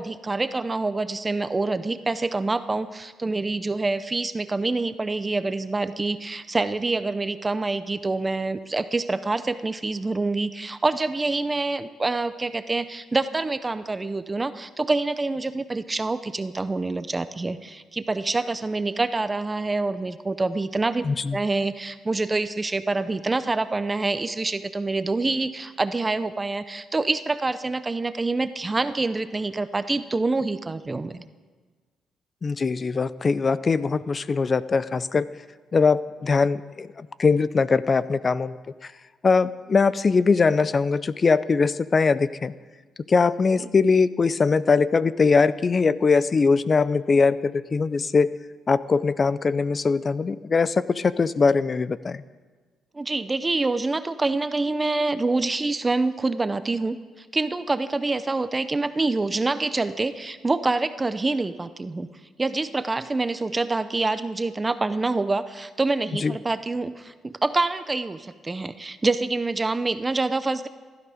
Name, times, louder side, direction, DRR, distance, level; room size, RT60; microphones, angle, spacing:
voice 1, 0.0-31.2 43.6-43.7 52.9-62.1 62.4-70.7, right 3 dB, 20° right, 12 dB, 0.6 m, -26 dB
voice 2, 21.0-21.4 32.4-35.3 35.7-38.6 38.8-38.9 39.2-42.5 43.1-48.3 48.7-52.2 66.2-66.4, left 4 dB, 35° left, 17 dB, 0.5 m, -21 dB
15.5 x 12.5 x 5.0 m, 1.5 s
cardioid pair, 90°, 0 cm